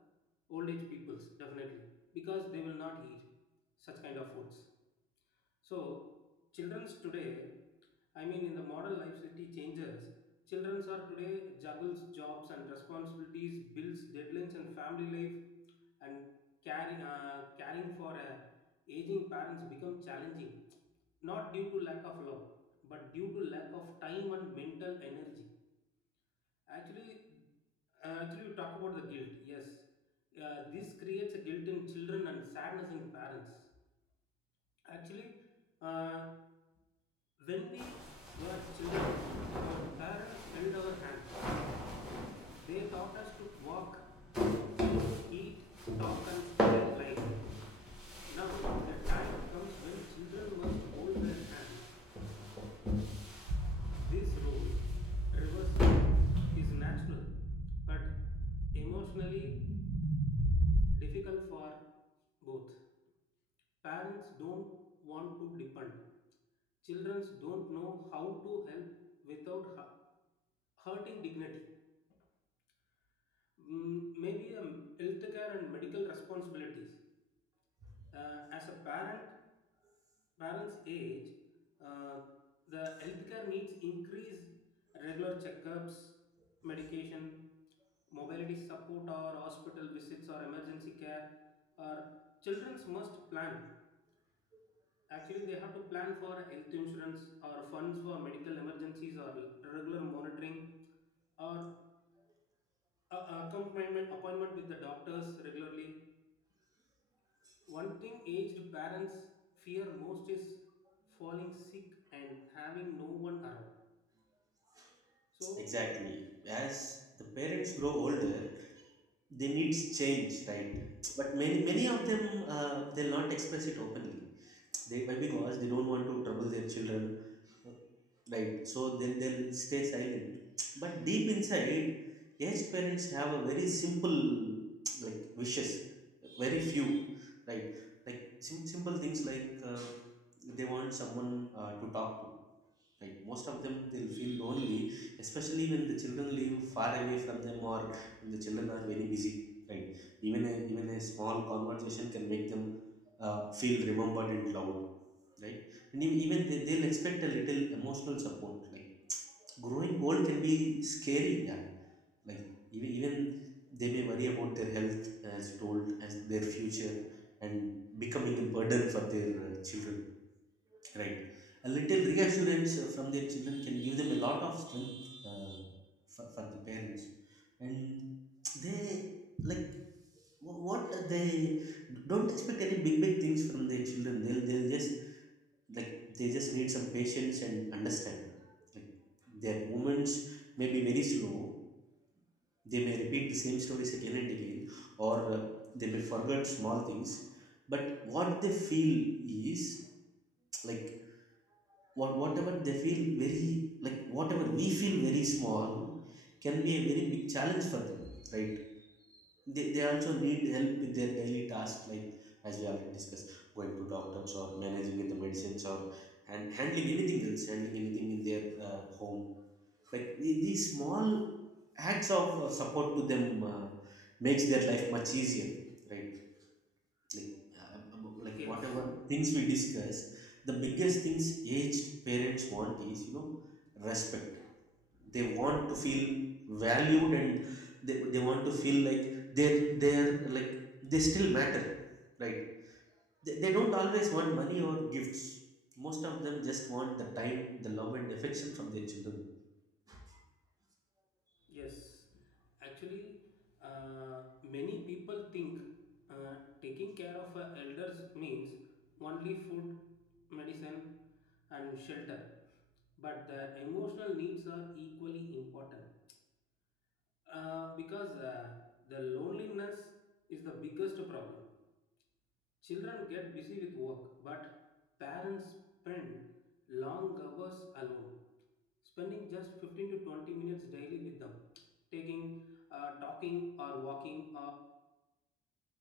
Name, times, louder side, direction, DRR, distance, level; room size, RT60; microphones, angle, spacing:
voice 1, 0.5-1.8 2.1-3.2 3.8-4.7 5.6-6.0 6.5-7.5 8.1-10.1 10.5-15.4 16.0-16.3 16.6-18.4 18.9-20.5 21.2-22.4 22.8-25.5 26.7-27.4 27.9-29.8 30.3-33.6 34.8-35.4 35.8-36.3 37.4-38.0 38.4-39.3 39.6-41.3 42.6-44.1 44.8-45.0 45.3-45.6 46.0-47.3 48.3-51.9 54.0-54.8 55.3-56.0 56.5-57.3 57.9-58.1 58.7-59.6 60.9-61.8 62.4-62.8 63.8-64.7 65.0-66.0 66.8-68.9 69.2-69.9 70.8-71.6 73.6-76.9 78.1-79.4 80.4-81.3 81.8-82.3 82.7-84.5 84.9-86.1 86.6-87.4 88.1-91.3 91.8-92.1 92.4-93.6 95.1-100.7 101.4-101.7 103.1-106.0 107.7-109.3 109.6-110.6 111.2-111.9 112.1-113.7 115.4-115.7 120.7-120.9 228.3-228.8 251.5-252.2 252.6-253.2 253.6-255.7 256.1-258.6 259.0-259.7 260.3-260.9 261.5-262.2 263.0-266.2 267.3-268.6 268.8-269.9 270.3-271.4 272.6-274.5 275.0-275.5 275.8-276.2 276.7-278.1 279.0-281.7 281.9-282.3 282.7-284.5, left 6 dB, 75° left, 3 dB, 0.4 m, -43 dB
sound 1, 37.8-57.0, left 1 dB, 5° right, 0.9 m, -38 dB
sound 2, 53.5-60.9, right 1 dB, 75° right, 0.6 m, -33 dB
voice 2, 115.6-118.7 119.3-120.7 121.2-124.6 124.9-127.1 127.6-127.7 128.3-130.3 130.6-131.9 132.4-135.8 136.2-138.2 138.4-140.0 140.4-142.3 143.0-149.3 149.7-152.7 153.2-154.8 155.4-158.8 159.1-161.6 162.2-162.4 162.7-163.3 163.7-167.1 167.4-170.0 170.9-175.7 176.2-177.1 177.6-178.0 178.4-179.1 179.4-179.6 180.4-185.2 185.7-185.9 186.2-188.8 189.3-191.5 192.7-199.8 200.6-200.8 202.0-208.6 209.1-219.2 219.9-221.2 221.8-225.5 225.9-226.1 227.1-227.3 227.5-233.3 233.8-234.2 235.0-236.1 236.5-240.4 240.8-241.7 242.2-242.4 242.7-242.8 243.2-245.4 245.8-249.2 249.9-250.0, right 1 dB, 20° right, 1 dB, 0.6 m, -35 dB
3.2 x 2.4 x 2.8 m, 1.0 s
cardioid pair, 110°, 17 cm